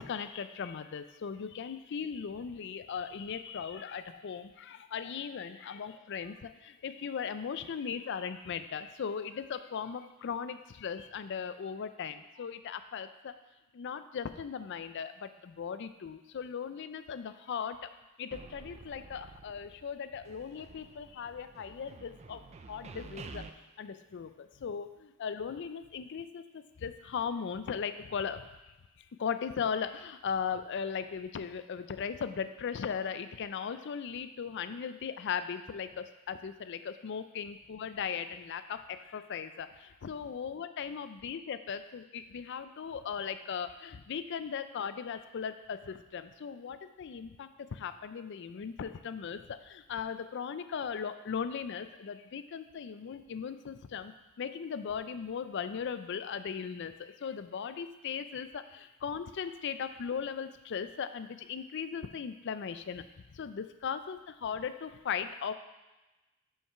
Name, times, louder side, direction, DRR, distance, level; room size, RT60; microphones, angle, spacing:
voice 1, 0.0-13.3 13.7-17.8 18.2-22.4 22.7-23.4 23.8-28.5 29.2-38.8 39.1-54.1 54.4-63.0 63.3-65.5, left 6 dB, 60° left, 11 dB, 0.4 m, -38 dB
sound 1, 18.3-20.0 20.2-23.5, right 4 dB, 30° right, 0.4 m, -49 dB
5.6 x 4.7 x 5.6 m, 1.1 s
head